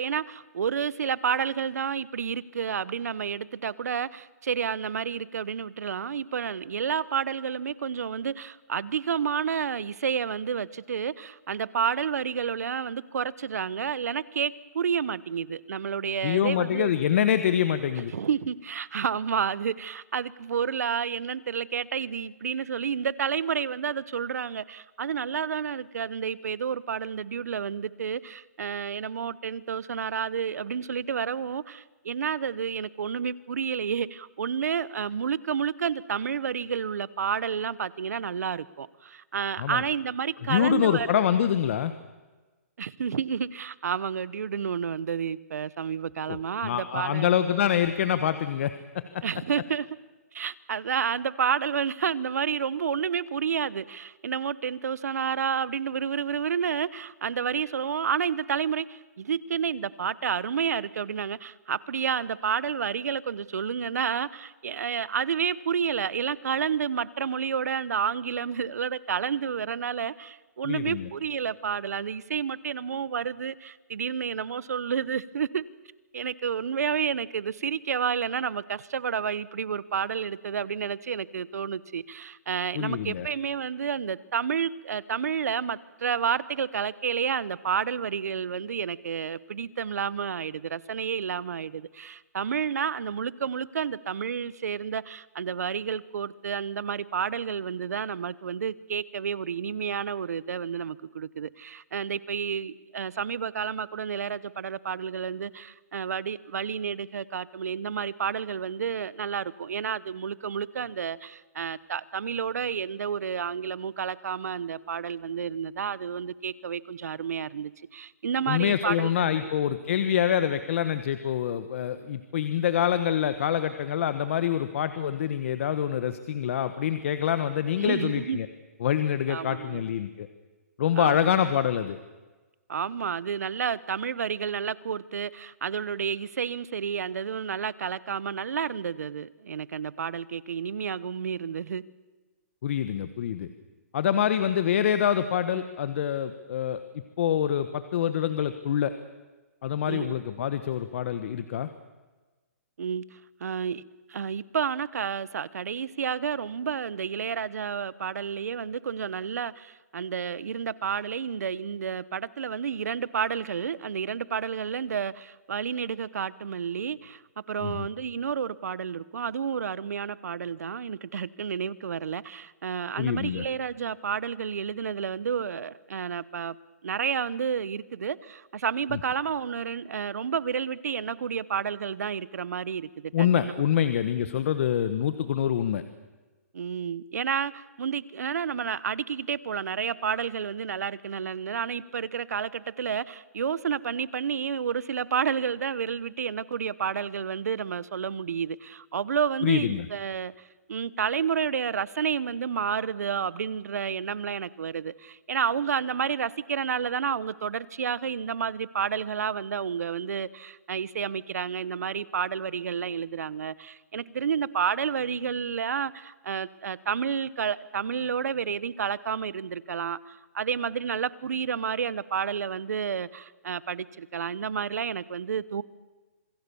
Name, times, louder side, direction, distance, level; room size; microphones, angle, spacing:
voice 1, 0.0-16.9 18.1-41.2 42.8-47.3 49.2-49.9 50.3-75.6 76.1-119.5 120.1-120.2 127.8-128.4 129.3-129.8 131.0-131.3 132.7-141.8 149.9-150.2 152.8-153.0 153.4-153.8 154.1-167.2 167.5-176.5 176.8-183.9 186.5-200.3 200.7-225.6, right 7 dB, 75° right, 1.0 m, -30 dB
voice 2, 16.2-18.1 39.6-39.8 40.5-41.9 46.3-48.7 49.1-49.2 70.6-71.1 82.7-83.3 118.5-128.5 128.8-130.3 130.8-132.0 142.6-143.5 143.9-146.8 147.2-148.9 149.6-151.7 167.6-167.9 173.0-173.4 178.9-179.0 183.1-185.8 199.4-199.8, left 9 dB, 50° left, 1.3 m, -25 dB
27.0 x 21.0 x 7.1 m
hypercardioid pair, 155°, 9 cm